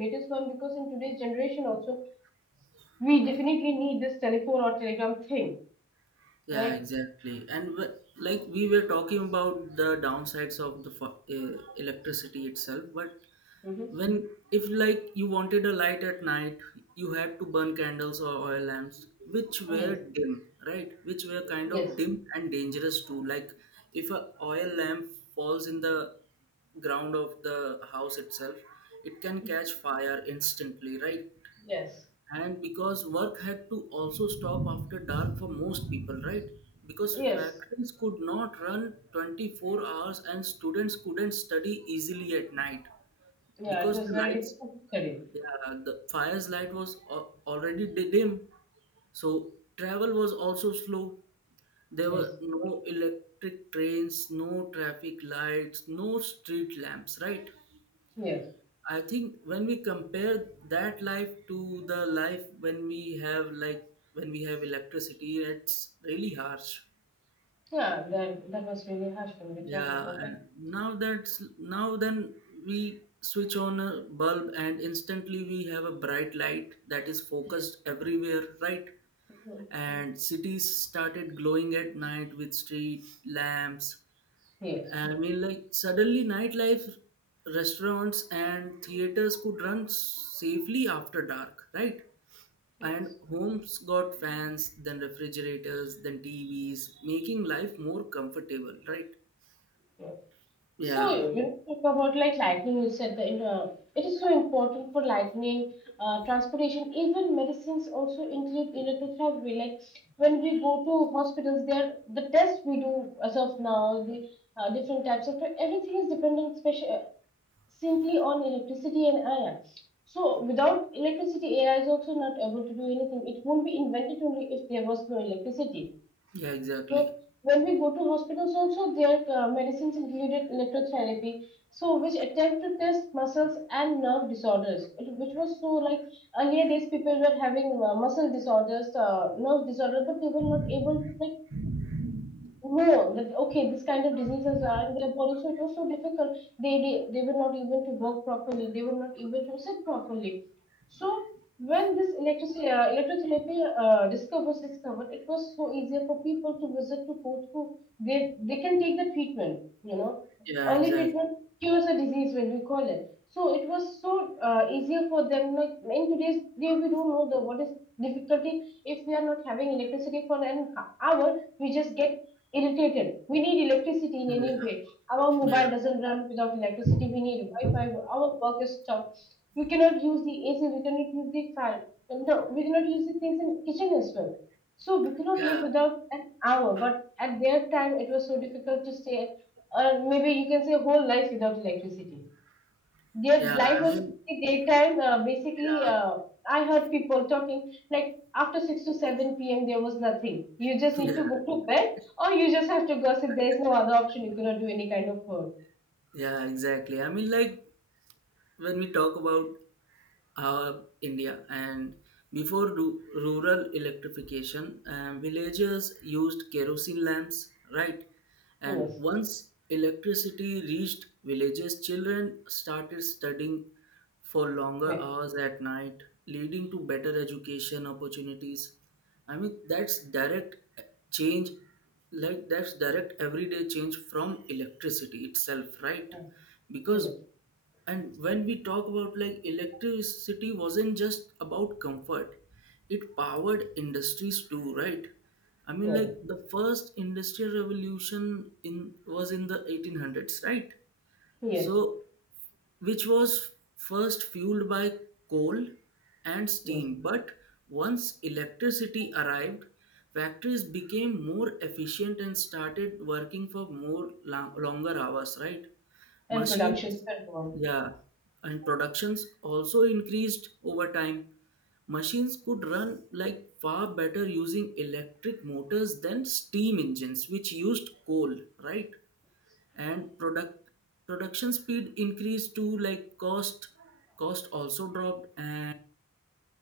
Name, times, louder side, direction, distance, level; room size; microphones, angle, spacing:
voice 1, 0.0-2.0 3.0-5.5 6.5-6.7 13.6-13.9 19.7-19.9 21.7-21.8 31.7-31.9 37.1-37.4 43.6-44.4 44.9-45.2 52.1-52.2 58.2-58.4 67.7-70.3 79.4-79.6 84.6-84.8 100.0-100.1 100.8-103.7 103.9-105.6 106.0-109.7 110.2-114.2 114.6-117.0 117.8-119.5 120.1-125.8 126.9-127.0 127.4-131.4 131.8-136.0 136.3-141.3 142.6-146.3 146.6-150.3 151.0-151.2 151.6-157.7 158.0-159.6 159.8-160.2 160.7-161.3 161.6-163.0 163.4-167.7 168.0-168.6 168.8-172.1 172.5-174.8 175.1-179.0 179.6-181.8 182.1-184.3 184.8-189.3 189.7-192.2 193.1-193.9 194.3-196.2 196.4-197.6 197.9-198.1 198.3-201.9 202.2-205.5 218.7-218.9 224.9-225.0 236.1-236.2 236.9-237.1 245.8-246.0 251.4-251.7 256.6-256.8 266.3-267.5, equal, ahead, 3.3 m, -28 dB
voice 2, 6.5-13.1 13.5-13.6 13.9-14.2 14.5-25.0 25.4-26.1 26.7-31.5 32.3-36.5 36.8-43.0 43.7-44.4 45.3-48.4 49.1-49.5 49.8-51.1 51.9-57.6 58.8-63.8 64.1-66.8 69.6-73.0 73.2-78.8 79.7-84.0 84.8-87.0 87.5-92.0 92.3-92.4 92.8-99.1 100.8-101.3 126.3-127.0 140.4-141.1 141.5-142.6 144.2-144.8 160.5-161.1 166.7-166.8 174.3-174.7 175.4-175.7 176.8-177.1 177.6-177.8 185.4-185.7 186.8-186.9 193.4-194.1 195.6-195.9 201.0-201.3 206.1-207.6 208.6-209.5 210.4-211.9 212.3-218.0 218.6-219.4 219.7-221.0 221.2-223.6 224.3-228.7 229.3-230.5 230.8-231.5 232.1-237.1 237.9-242.3 242.6-245.1 245.7-250.7 251.5-251.9 252.8-253.5 253.8-255.0 255.3-255.7 256.2-257.3 257.7-259.7 260.1-265.6 266.0-266.8 267.5-268.0 268.4-271.2 271.9-278.9 279.8-280.5 281.1-283.9 284.2-285.7, right 3 dB, 60° right, 0.7 m, -31 dB
9.5 x 7.2 x 5.1 m
head